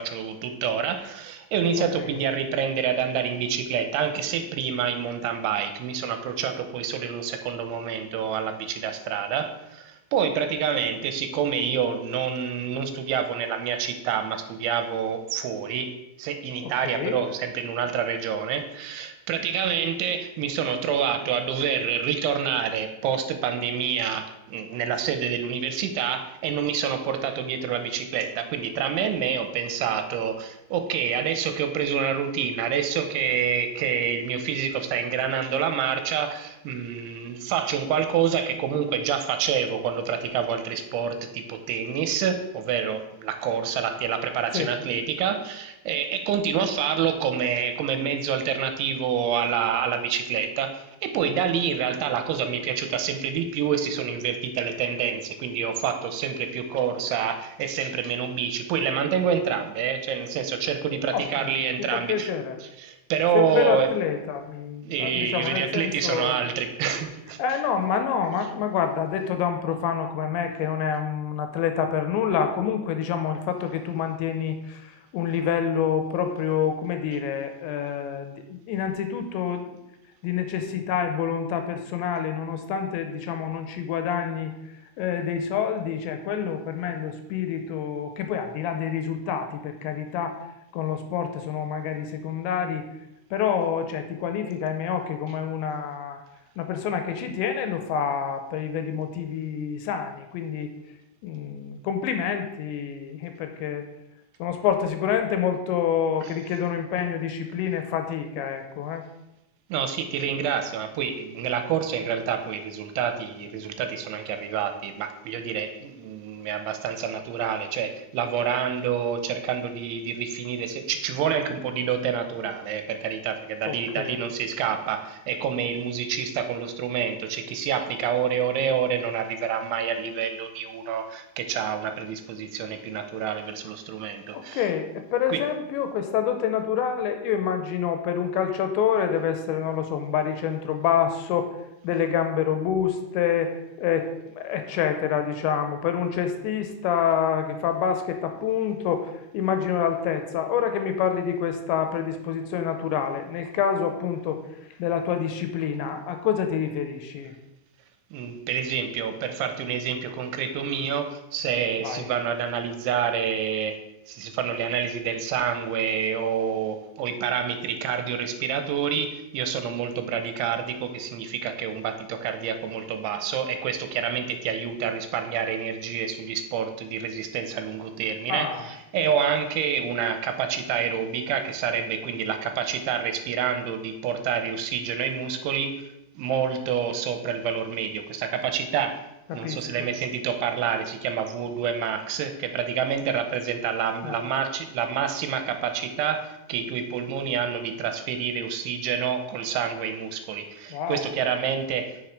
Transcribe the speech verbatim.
faccio tuttora, e ho iniziato quindi a riprendere ad andare in bicicletta, anche se prima in mountain bike. Mi sono approcciato poi solo in un secondo momento alla bici da strada. Poi praticamente, siccome io non, non studiavo nella mia città ma studiavo fuori, in Italia okay. però sempre in un'altra regione, praticamente mi sono trovato a dover ritornare post pandemia nella sede dell'università e non mi sono portato dietro la bicicletta. Quindi tra me e me ho pensato, ok, adesso che ho preso una routine, adesso che, che il mio fisico sta ingranando la marcia, mh, faccio un qualcosa che comunque già facevo quando praticavo altri sport tipo tennis, ovvero la corsa, la, la preparazione sì. atletica, e, e continuo a farlo come, come mezzo alternativo alla, alla bicicletta. E poi da lì in realtà la cosa mi è piaciuta sempre di più e si sono invertite le tendenze, quindi ho fatto sempre più corsa e sempre meno bici. Poi le mantengo entrambe, eh? Cioè nel senso cerco di praticarli oh, entrambi. Però atleta, i, diciamo, i atleti senso... sono altri. Eh no, ma no, ma, ma guarda, detto da un profano come me che non è un atleta per nulla, comunque diciamo il fatto che tu mantieni un livello proprio, come dire, eh, innanzitutto di necessità e volontà personale, nonostante diciamo non ci guadagni eh, dei soldi, cioè quello per me è lo spirito, che poi al di là dei risultati, per carità, con lo sport sono magari secondari, però cioè, ti qualifica ai miei occhi come una, una persona che ci tiene e lo fa per i veri motivi sani, quindi mh, complimenti, perché sono sport sicuramente molto che richiedono impegno, disciplina e fatica, ecco, eh. No, sì, ti ringrazio, ma poi nella corsa in realtà poi i risultati, i risultati sono anche arrivati, ma voglio dire, mh, è abbastanza naturale, cioè lavorando, cercando di, di rifinire, se, ci, ci vuole anche un po' di dote naturale, eh, per carità, perché da lì, da lì non si scappa, è come il musicista con lo strumento, c'è chi si applica ore e ore e ore e non arriverà mai al livello di uno che ha una predisposizione più naturale verso lo strumento. Ok, per Quindi, esempio questa dote naturale, io immagino per un calciatore deve essere, non lo so, un baricentro basso, delle gambe robuste, eh, eccetera, diciamo. Per un cestista che fa basket appunto, immagino l'altezza. Ora che mi parli di questa predisposizione naturale, nel caso appunto della tua disciplina, a cosa ti riferisci? Per esempio, per farti un esempio concreto mio, se Vai. si vanno ad analizzare, se si fanno le analisi del sangue o, o i parametri cardiorespiratori, io sono molto bradicardico, che significa che ho un battito cardiaco molto basso, e questo chiaramente ti aiuta a risparmiare energie sugli sport di resistenza a lungo termine. Ah. E ho anche una capacità aerobica, che sarebbe quindi la capacità respirando di portare ossigeno ai muscoli, molto sopra il valore medio. Questa capacità, non so se l'hai mai sentito parlare, si chiama V due max, che praticamente rappresenta la, la, marci, la massima capacità che i tuoi polmoni hanno di trasferire ossigeno col sangue ai muscoli. Wow. Questo chiaramente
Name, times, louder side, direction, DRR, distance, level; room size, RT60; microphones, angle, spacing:
voice 1, 0.0-15.9 16.2-62.3 62.8-63.9 64.8-67.4 106.2-106.3 109.7-134.6 135.3-135.4 158.1-163.8 164.1-185.7 186.2-189.0 189.3-202.0, right 8 dB, 85° right, 7 dB, 3.2 m, -27 dB
voice 2, 1.8-2.1 16.6-17.2 44.5-44.7 61.1-62.6 63.3-66.4 67.4-79.6 80.2-84.5 85.0-90.4 90.7-92.8 93.3-96.2 96.6-100.7 101.2-103.8 104.4-109.0 123.6-124.2 134.3-141.5 141.8-157.3 161.8-162.1 178.3-178.7 189.3-189.9 194.0-194.2 200.7-201.1, left 8 dB, 85° left, 7 dB, 2.9 m, -27 dB
9.7 x 6.7 x 4.7 m, 0.90 s
omnidirectional pair, 5.5 m